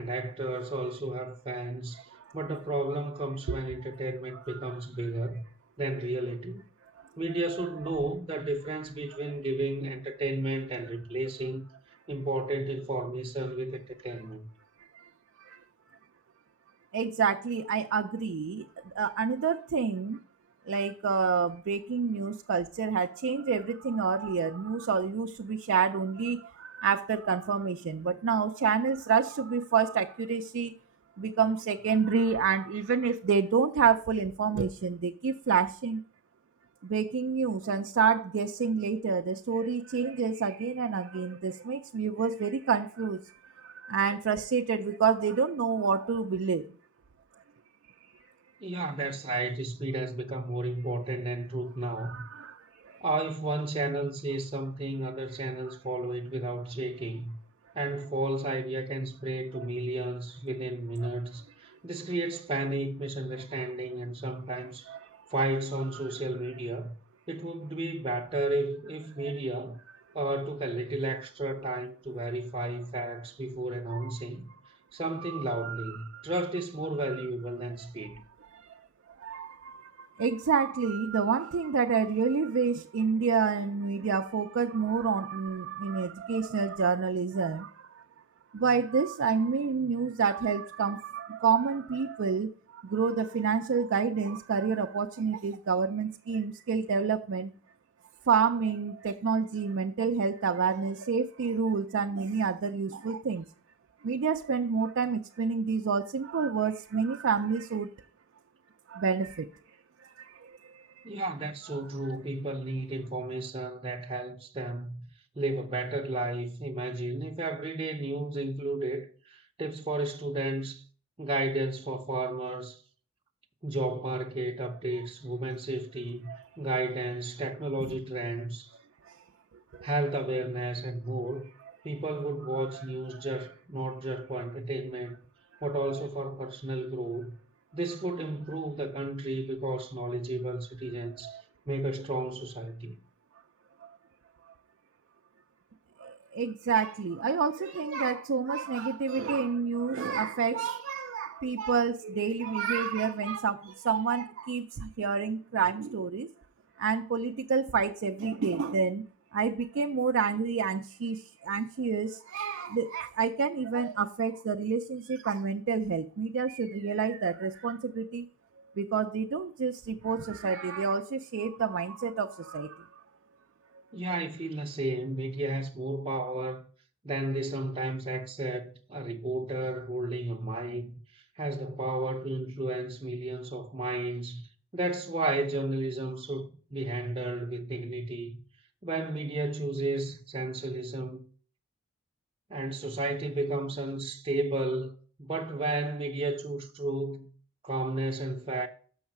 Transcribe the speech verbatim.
and actors also have fans. But the problem comes when entertainment becomes bigger than reality. Media should know the difference between giving entertainment and replacing important information with entertainment. Exactly, I agree. Uh, another thing, like uh, breaking news culture had changed everything earlier. News all used to be shared only after confirmation, but now channels rush to be first. Accuracy becomes secondary, and even if they don't have full information, they keep flashing breaking news and start guessing later. The story changes again and again. This makes viewers very confused and frustrated because they don't know what to believe. Yeah, that's right. Speed has become more important than truth now. Uh, if one channel says something, other channels follow it without checking, and false idea can spread to millions within minutes. This creates panic, misunderstanding, and sometimes fights on social media. It would be better if, if media uh, took a little extra time to verify facts before announcing something loudly. Trust is more valuable than speed. Exactly. The one thing that I really wish India and media focus more on in, in educational journalism. By this, I mean news that helps com- common people grow the financial guidance, career opportunities, government schemes, skill development, farming, technology, mental health awareness, safety rules, and many other useful things. Media spend more time explaining these all simple words many families would benefit. Yeah, that's so true. People need information that helps them live a better life. Imagine if everyday news included tips for students, guidance for farmers, job market updates, women safety, guidance, technology trends, health awareness, and more. People would watch news just not just for entertainment, but also for personal growth. This would improve the country because knowledgeable citizens make a strong society. Exactly. I also think that so much negativity in news affects people's daily behavior when some, someone keeps hearing crime stories and political fights every day. Then I became more angry, anxious, anxious. The- I can even affect the relationship and mental health. Media should realize that responsibility because they don't just report society, they also shape the mindset of society. Yeah, I feel the same. Media has more power than they sometimes accept. A reporter holding a mic has the power to influence millions of minds. That's why journalism should be handled with dignity. When media chooses sensationalism and society becomes unstable, but when media choose truth, calmness, and fact,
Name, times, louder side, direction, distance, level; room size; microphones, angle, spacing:
voice 1, 0.0-2.0 2.3-5.4 5.8-6.6 7.2-11.6 12.1-14.5 48.6-52.2 53.0-57.4 57.7-64.9 65.3-66.9 67.3-69.8 70.1-74.5 74.9-78.2 111.0-115.1 115.4-120.8 121.2-122.8 123.6-128.7 129.8-131.5 131.8-135.2 135.6-137.3 137.7-141.4 141.7-143.0 173.9-176.6 177.0-184.5 184.7-188.4 188.8-191.2 192.5-197.3 197.6-198.7, right 2 dB, 25° right, 0.7 m, -33 dB
voice 2, 16.9-20.2 20.7-30.7 31.2-36.0 36.8-43.2 43.6-46.6 48.1-48.3 52.1-53.0 59.6-59.7 64.9-65.0 69.2-69.3 73.9-74.1 75.3-75.8 76.1-76.2 78.5-78.6 79.2-87.7 88.5-97.5 98.3-103.4 104.0-107.9 108.9-109.5 110.2-110.4 126.3-126.4 127.8-127.9 129.7-129.9 141.2-141.4 143.8-143.9 146.0-156.3 156.8-159.0 159.3-168.3 168.8-172.9, right 6 dB, 60° right, 0.4 m, -28 dB
6.4 x 6.4 x 5.9 m
head